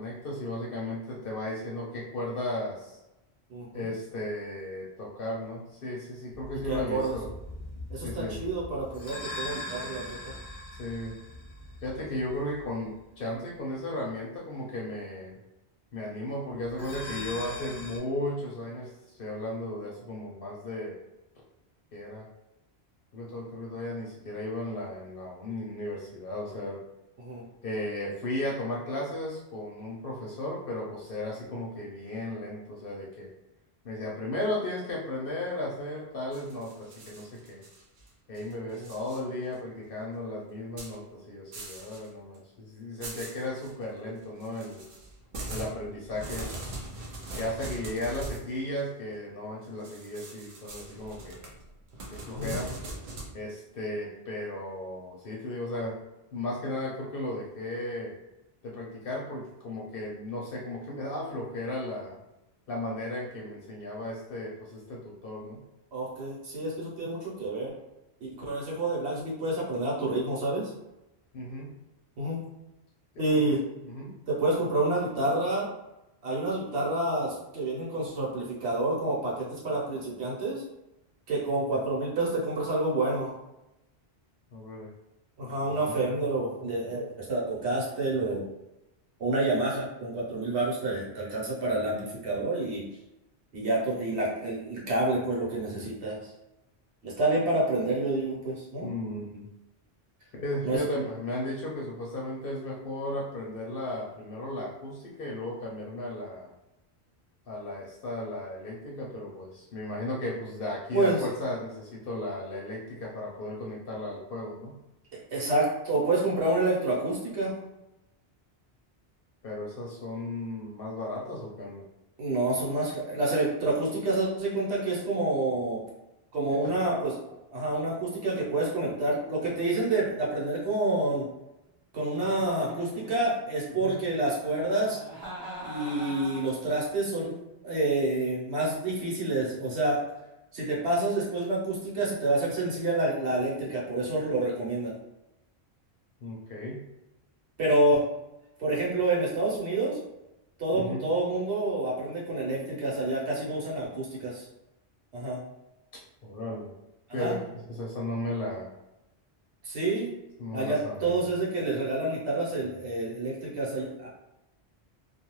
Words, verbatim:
conectas y básicamente te va diciendo qué cuerdas uh-huh. este, tocar, ¿no? Sí, sí, sí, creo que sí lo he visto. Eso sí, está sí. chido para aprender a tocar guitarra, la neta. Sí. Fíjate que yo creo que con chance, con esa herramienta, como que me, me animo, porque hace cuenta que yo hace muchos años, estoy hablando de hace como más de, ¿qué era? Creo que, creo que todavía ni siquiera iba en la, en la universidad, o sea, uh-huh. eh, fui a tomar clases con un profesor, pero pues era así como que bien lento, o sea, de que me decía, primero tienes que aprender a hacer tales notas, y que no sé qué. Y ahí me ves todo el día practicando las mismas notas, y yo así, ah, no, y sentía que era súper lento, ¿no? El, el aprendizaje. Y hasta que llegué a las sequillas, que no manches, las sequillas sí son así como que, que flojera. Este, pero sí, te digo, o sea, más que nada creo que lo dejé de practicar porque como que, no sé, como que me daba flojera la, la manera en que me enseñaba este, pues este tutor, ¿no? Ok, sí, es que eso tiene mucho que ver. Y con ese juego de Blacksmith puedes aprender a tu ritmo, ¿sabes? Uh-huh. Uh-huh. Y uh-huh. te puedes comprar una guitarra. Hay unas guitarras que vienen con su amplificador como paquetes para principiantes, que como cuatro mil pesos te compras algo bueno. Okay. Ajá, una Fender o de Stratocaster o, o una Yamaha con cuatro mil baros te, te alcanza para el amplificador y, y ya to, y la, el, el cable, pues lo que necesitas. Está bien para aprender, yo digo, pues, ¿no? Mm. No es... Me han dicho que supuestamente es mejor aprender la, primero la acústica y luego cambiarme a la, a la, esta, la eléctrica, pero pues me imagino que pues de aquí pues, a fuerza necesito la, la eléctrica para poder conectarla al juego, ¿no? Exacto, puedes comprar una electroacústica. Pero esas son más baratas o qué? No, son más... Las electroacústicas se cuenta que es como... Como una, pues, ajá, una acústica que puedes conectar. Lo que te dicen de aprender con, con una acústica es porque las cuerdas y los trastes son eh, más difíciles. O sea, si te pasas después de una acústica se te va a hacer sencilla la, la eléctrica, por eso lo recomiendan. Ok. Pero, por ejemplo, en Estados Unidos, todo, uh-huh. todo el mundo aprende con eléctricas, allá casi no usan acústicas. Ajá. Ajá. Esa no me la... Sí, no allá todos es de que les regalan guitarras eléctricas.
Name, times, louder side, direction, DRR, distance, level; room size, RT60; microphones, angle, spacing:
voice 1, 0.0-3.0 3.7-7.3 8.0-8.4 10.7-11.2 11.8-15.4 15.9-21.0 21.9-22.3 23.1-26.8 27.6-33.3 33.8-37.6 38.3-44.9 45.5-46.5 47.4-51.4 52.1-52.7 53.3-56.0 56.3-58.2 58.6-62.2 62.7-65.6 71.3-71.7 73.3-73.5 73.8-74.1 81.9-82.0 84.5-84.9 85.6-86.0 98.8-99.5 100.3-106.5 107.5-114.7 119.4-121.8 126.6-126.7 133.8-134.0 146.2-146.8 150.8-151.0 156.2-156.7 157.1-157.4 157.7-158.7 160.4-161.2, left 1 dB, 65° left, -3 dB, 0.7 m, -35 dB
voice 2, 3.5-3.9 6.7-7.2 7.9-10.2 27.2-27.4 38.7-38.9 52.3-52.7 65.9-67.7 68.2-70.7 72.2-72.4 73.2-73.6 74.3-75.7 76.2-80.6 81.3-83.3 85.4-88.4 89.2-92.8 93.5-96.2 97.0-98.9 100.6-100.8 110.9-111.2 115.3-117.6 122.2-125.8 126.3-127.1 127.5-131.2 131.9-135.0 135.6-137.3 137.6-140.0 140.5-144.9 147.6-148.0 148.6-150.0 150.6-154.5 155.1-155.4 157.2-157.3 159.6-160.1 160.5-164.1, right 2 dB, 75° right, -5 dB, 1.2 m, -28 dB
sound 1, 6.3-12.9 16.6-18.0, left 1 dB, 35° left, 0.3 m, -41 dB
sound 2, 36.3-38.1 38.4-39.2 39.5-39.6 40.8-41.0 41.5-42.1 42.3-42.4 43.0-43.7 44.4-48.5 49.8-53.3, right 2 dB, 55° right, 0.6 m, -41 dB
Giggle, 132.1-133.6 134.3-136.7, equal, 20° right, 0.8 m, -42 dB
2.3 x 2.3 x 3.0 m, 0.93 s
omnidirectional pair, 1.1 m